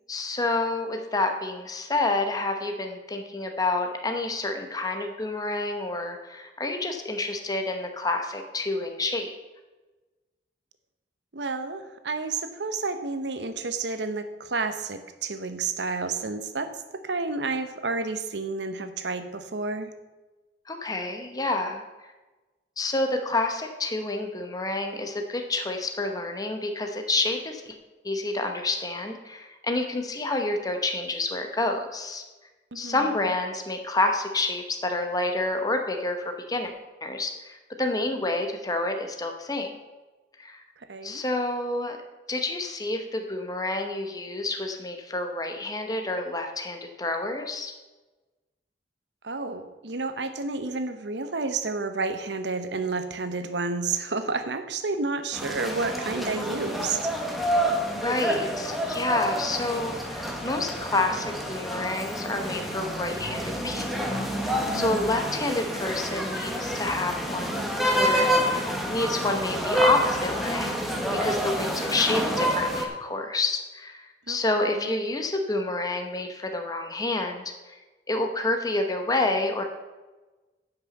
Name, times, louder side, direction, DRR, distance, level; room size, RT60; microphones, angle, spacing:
voice 1, 0.1-9.3 20.7-21.8 22.8-27.7 28.0-32.2 32.7-36.7 37.0-39.7 40.4-40.6 41.0-42.0 42.3-47.7 57.9-68.3 68.9-77.8 78.1-79.6, left 2 dB, 20° left, 4 dB, 0.9 m, -29 dB
voice 2, 11.3-19.9 32.7-33.1 40.8-41.2 49.2-57.1 71.9-72.1 74.3-74.9, right 3 dB, 75° right, 9 dB, 0.9 m, -30 dB
sound 1, 55.3-72.8, equal, ahead, 1.3 m, -28 dB
10.0 x 5.9 x 7.0 m, 1.2 s
head